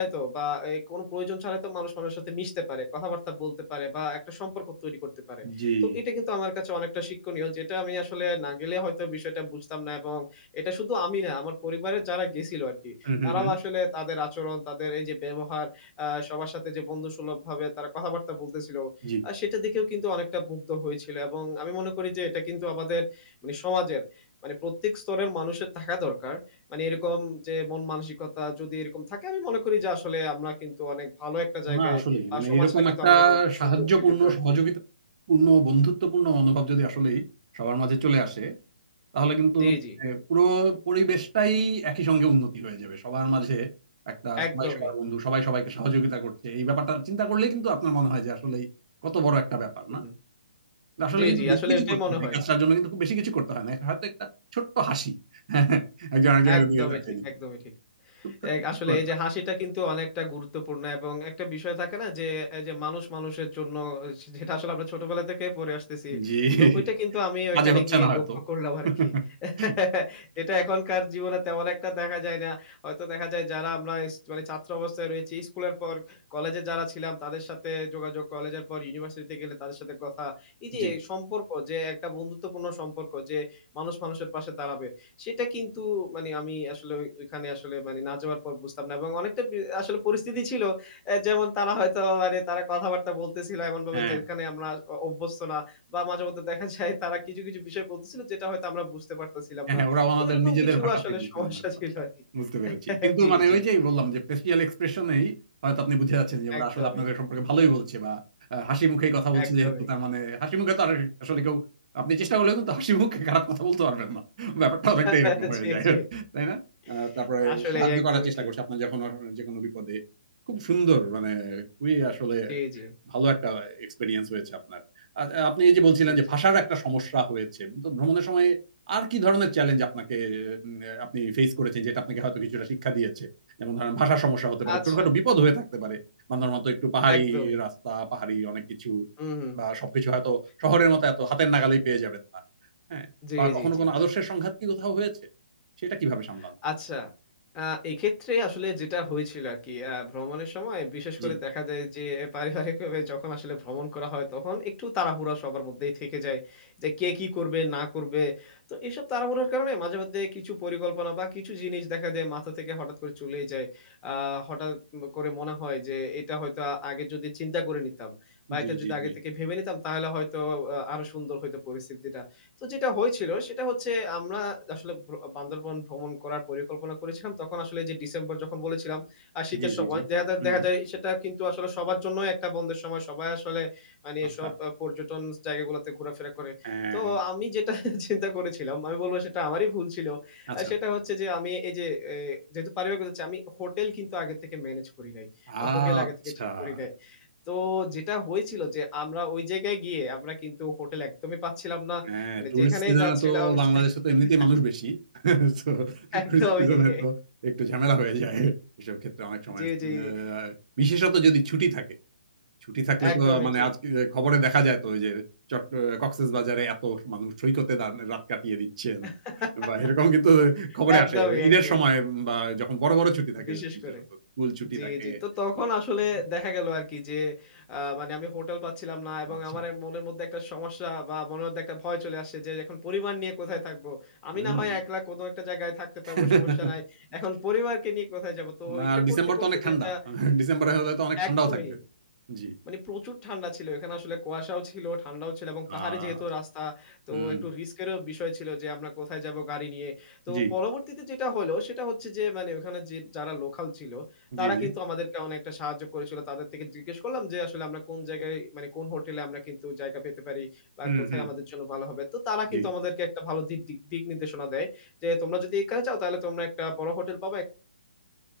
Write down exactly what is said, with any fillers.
তো বা এই কোনো প্রয়োজন ছাড়াই তো মানুষ মানুষের সাথে মিশতে পারে, কথাবার্তা বলতে পারে বা একটা সম্পর্ক তৈরি করতে পারে। জি। তো এটা কিন্তু আমার কাছে অনেকটা শিক্ষণীয় যেটা আমি আসলে না গেলে হয়তো বিষয়টা বুঝতাম না এবং এটা শুধু আমি না আমার পরিবারের যারা গেছিল আরকি। হু, হু, হু। তারাও আসলে তাদের আচরণ, তাদের এই যে ব্যবহার আ সবার সাথে যে বন্ধুসুলভভাবে তারা কথাবার্তা বলতেছিল, জি। আ সেটা দেখেও কিন্তু অনেকটা মুগ্ধ হয়েছিল এবং আমি মনে করি যে এটা কিন্তু আমাদের মানে সমাজের মানে প্রত্যেক স্তরের মানুষের থাকা দরকার। মানে এরকম যে মন মানসিকতা যদি এরকম থাকে আমি মনে করি যে আসলে আমরা কিন্তু অনেক ভালো একটা না জায়গায় আসলেই। বা মানে সমাজটা এরকম কিন্তু একটা আমাদের জন্য সুন্দর তৈরি সাহায্যপূর্ণ, করবে। সহযোগিতাপূর্ণ, বন্ধুত্বপূর্ণ মনোভাব যদি আসলেই সবার মাঝে চলে আসে, তাহলে কিন্তু জি, জি। এ পুরো পরিবেশটাই একই সঙ্গে উন্নতি হয়ে যাবে। সবার মাঝে একটা সবাই একদমই। সবার বন্ধু, সবাই সবাইকে সহযোগিতা করছে। এই ব্যাপারটা চিন্তা করলেই কিন্তু আপনার মনে হয় যে আসলেই কত বড় একটা ব্যাপার, না? হুম। আসলে জি, কিন্তু জি। বেশি আসলে কিছু এটাই করতে হয় মনে না। এই হয়। কাজটার জন্য কিন্তু খুব বেশি কিছু করতে হয় না। হয়তো একটা ছোট্ট হাসি। হ্যাঁ, হ্যাঁ। একজন আরেকজনের দিকে একদমই ঠিক, তাকিয়ে দিল। একদমই ঠিক। খুব এ আসলে এই যে হাসিটা কিন্তু অনেকটা গুরুত্বপূর্ণ এবং একটা বিষয় থাকে না যে, এই যে মানুষ মানুষের জন্য যেটা আসলে আমরা ছোটবেলা থেকে পড়ে আসতেছি। জি। তো ওইটা কিন্তু আমি কাজে ওইখানে হচ্ছে গিয়ে না হয়তো। লক্ষ্য করলাম আরকি। এটা এখনকার জীবনে তেমন একটা দেখা যায় না। হয়তো দেখা যায় যারা আমরা ইস মানে ছাত্র অবস্থায় রয়েছি, স্কুলের পর কলেজে যারা ছিলাম তাদের সাথে যোগাযোগ, কলেজের পর ইউনিভার্সিটিতে গেলে তাদের সাথে কথা। এই যে জি। সম্পর্ক যে একটা বন্ধুত্বপূর্ণ সম্পর্ক যে মানুষ মানুষের পাশে দাঁড়াবে। সেটা কিন্তু মানে আমি আসলে ওই ওইখানে আসলে মানে না যাওয়ার পর বুঝতাম না এবং অনেকটা বি আসলে পরিস্থিতি ছিল অ্যা যেমন তারা হয়তো মানে তারা কথাবার্তা বলতেছিল এমনভাবে হ্যাঁ। যেখানে আমরা অ অভ্যস্ত না বা মাঝেমধ্যে দেখা যায় তারা কিছু, কিছু বিষয় বলতেছিল যেটা হয়তো আমরা বুঝতে পারতেছিলাম হ্যাঁ, না। হ্যাঁ, ওরা তো ওনাদের ওইরকম নিজেদের কিছু ভাষাতে আসলে বলছিল সমস্যা হয়তো। ছিল আরকি। বুঝতে পেরেছি। কিন্তু জি, মানে জি। ওই যে বললাম যে ফেসিয়াল এক্সপ্রেশন এই হয়তো আপনি বুঝে যাচ্ছেন যে ওরা আসলে একদমই, আপনাদের সম্পর্কে ভালোই বলছে বা আ হাসি মুখেই কথা বলছে যেহেতু একদমই। তার মানে হাসি মুখে তো আর আসলে কেউ আপনি চেষ্টা করলেও কিন্তু হাসি মুখে খারাপ কথা বলতে পারবেন না। ব্যাপারটা অনেকটা এরকম হয়ে জি, যায়। জি। তাই না? আ তারপরে আসলেই সাহায্য করার একদমই চেষ্টা ঠিক। করছে আপনার যখন যেকোনো বিপদে। খুব সুন্দর মানে খুবই আসলে জি, জি। ভালো একটা এক্সপেরিয়েন্স হয়েছে আপনার। আ আপনি এই যে জি, বলছিলেন যে জি। ভাষার একটা সমস্যা হয়েছে। তো ভ্রমণের সময় আর কি ধরনের চ্যালেঞ্জ আপনাকে উম আপনি ফেস করেছেন যেটা আপনাকে হয়তো কিছুটা শিক্ষা দিয়েছে? যেমন ধরেন ভাষার সমস্যা হতে পারে, আচ্ছা, ছোটখাটো বিপদ হয়ে থাকতে পারে। বান্দার মতো একটু পাহাড়ি একদমই। রাস্তা, পাহাড়ি অনেক কিছু হুম, হুম। বা সবকিছু হয়তো শহরের মতো এত হাতের নাগালেই পেয়ে যাবেন না। হ্যাঁ? জি, বা জি, কখনো জি। কোনো আদর্শের সংঘাত কি কোথাও হয়েছে? সেটা কিভাবে সামলান? আচ্ছা। আ এক্ষেত্রে আসলে যেটা হয়েছিল আরকি আ ভ্রমণের সময় বিশেষ জি। করে দেখা যায় যে পারিবারিকভাবে যখন আসলে ভ্রমণ করা হয় তখন একটু তাড়াহুড়া সবার মধ্যেই থেকে যায়। যে কে কি করবে না করবে। তো এসব তাড়াহুড়োর কারণে মাঝেমধ্যে কিছু পরিকল্পনা বা কিছু জিনিস দেখা যায় মাথা থেকে হঠাৎ করে চলেই যায়। আ হঠাৎ করে মনে হয় যে এটা হয়তো আগে যদি চিন্তা করে নিতাম বা জি, এটা জি, যদি আগে জি। থেকে ভেবে নিতাম তাহলে হয়তো আ আরো সুন্দর হইতো পরিস্থিতিটা। তো যেটা হয়েছিল সেটা হচ্ছে আমরা আসলে ভ্র বান্দরবন ভ্রমণ করার পরিকল্পনা করেছিলাম। তখন আসলে যে ডিসেম্বর যখন বলেছিলাম আ জি, শীতের জি, জি। সময় দেখা দা হুম। দেখা যায় সেটা কিন্তু আসলে সবার জন্যই একটা বন্ধের সময়। সবাই আসলে মানে আচ্ছা। এসব আ পর্যটন জায়গাগুলোতে ঘোরাফেরা করে। তো হ্যাঁ। আমি যেটা চিন্তা করেছিলাম আমি বলব সেটা আমারই ভুল ছিল। আ আচ্ছা। সেটা হচ্ছে যে আমি এই যে এ যেহেতু পারিবারিক হচ্ছে আমি হোটেল কিন্তু আগে থেকে ম্যানেজ করি নাই। বা হোটেল আগে থেকে আচ্ছা। ঠিক করি নাই। তো যেটা হয়েছিল যে আমরা ওই জায়গায় গিয়ে আমরা কিন্তু হোটেল একদমই পাচ্ছিলাম না। হ্যাঁ, মানে টুরিস্ট যেখানেই সিজনে তো যাচ্ছিলাম সে বাংলাদেশে তো এমনিতেই মানুষ বেশি। সো টুরিস্ট একদমই। সিজনে তো একটু ঝামেলা হয়ে যায়। এসব ক্ষেত্রে অনেক সময় জি, জি। আ বিশেষত যদি ছুটি থাকে। ছুটি থাকলে তো একদমই মানে ঠিক। আজকে খবরে দেখা যায় তো ওই যে চট্ট কক্সেসবাজারে এত মানুষ সৈকতে দা রাত কাটিয়ে দিচ্ছেন। বা এরকম কিন্তু খবরে আসে। একদমই, ঈদের একদমই। সময় বা যখন বড়, বড় ছুটি থাকে বিশেষ করে। বিশেষত স্কুল ছুটি জি, জি। থাকে। তো তখন আসলে দেখা গেল আরকি যে আ মানে আমি হোটেল পাচ্ছিলাম না এবং আচ্ছা। আমার মনের মধ্যে একটা সমস্যা বা মনের মধ্যে একটা ভয় চলে আসছে যে এখন পরিবার নিয়ে কোথায় থাকবো? আমি না হুম। হয় একলা কোনো একটা জায়গায় থাকতে পারবো সমস্যা নাই। এখন পরিবারকে নিয়ে কোথায় যাবো? তো না আর ওইটা করতে, ডিসেম্বর তো করতে অনেক ঠান্ডা। যেটা ডিসেম্বরে হলে তো অনেক ঠান্ডাও একদমই। থাকবে। জি। মানে প্রচুর ঠান্ডা ছিল। এখানে আসলে কুয়াশাও ছিল, ঠান্ডাও ছিল এবং পাহাড়ি যেহেতু আ রাস্তা, তো হুম। একটু রিস্কেরও বিষয় ছিল যে আমরা কোথায় যাবো গাড়ি নিয়ে। তো জি, পরবর্তীতে যেটা হলো সেটা হচ্ছে যে মানে ওখানে যে যারা লোকাল ছিল, জি, তারা জি। কিন্তু আমাদেরকে অনেকটা সাহায্য করেছিল। তাদের থেকে জিজ্ঞেস করলাম যে আসলে আমরা কোন জায়গায় মানে কোন হোটেলে আমরা কিন্তু জায়গা পেতে পারি বা হুম, কোথায় হুম। আমাদের জন্য ভালো হবে। তো তারা জি। কিন্তু আমাদেরকে একটা ভালো দিক দিক দিক নির্দেশনা দেয় যে তোমরা যদি এখানে যাও তাহলে তোমরা একটা বড় হোটেল পাবা।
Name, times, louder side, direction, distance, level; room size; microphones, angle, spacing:
voice 1, 0.0-18.9 19.2-24.0 24.4-26.4 26.7-32.0 32.3-32.7 33.0-33.9 34.2-34.3 39.6-39.9 44.4-44.9 49.9-50.1 51.1-52.4 56.4-57.7 58.1-68.2 68.5-69.1 69.4-83.5 83.7-99.8 100.2-102.1 102.9-103.6 106.5-107.1 109.3-109.9 115.0-116.0 116.9-118.5 122.5-122.9 126.1-126.2 134.7-135.1 137.1-137.6 139.2-139.6 143.2-143.9 146.6-147.1 147.5-168.1 168.5-186.5 186.9-195.3 195.6-196.1 196.6-197.2 197.5-203.8 206.1-207.0 209.5-210.4 213.0-213.7 219.0-219.5 220.9-221.8 223.5-224.0 224.6-234.0 234.2-236.8 237.1-240.0 241.2-241.8 242.7-254.0 254.4-260.5 260.8-267.4, left 4 dB, 20° left, 0.7 m, -31 dB
voice 2, 5.4-5.9 13.1-13.5 19.0-19.3 31.7-34.7 35.3-37.2 37.5-38.6 39.1-39.7 40.0-43.7 44.1-48.7 49.0-50.0 51.0-54.3 54.5-55.2 55.5-57.2 58.9-59.0 66.1-66.8 67.5-68.4 68.8-69.2 69.6-69.7 80.7-80.9 93.9-94.2 99.7-100.9 101.4-101.6 102.3-105.4 105.6-108.2 108.5-111.6 111.9-116.6 116.9-120.0 120.5-122.6 123.1-124.8 125.2-128.6 128.9-133.3 133.6-136.0 136.3-139.1 139.5-142.2 142.9-143.1 143.4-145.1 145.8-146.5 151.2-151.3 168.5-169.1 179.5-180.0 180.4-180.6 184.4-184.5 186.6-187.2 190.5-190.6 195.5-196.1 196.4-196.8 202.0-205.0 205.2-207.2 207.4-211.8 212.7-215.2 215.5-219.1 219.6-223.6 224.4-225.2 229.3-229.6 234.3-234.8 236.1-236.7 238.7-241.6 242.3-242.5 245.7-246.1 247.1-247.4 250.3-250.5 254.3-254.7 260.8-261.3 262.5-262.7, right 5 dB, 50° right, 0.6 m, -25 dB
3.5 x 2.6 x 2.3 m
figure-of-eight pair, 135°, 5 cm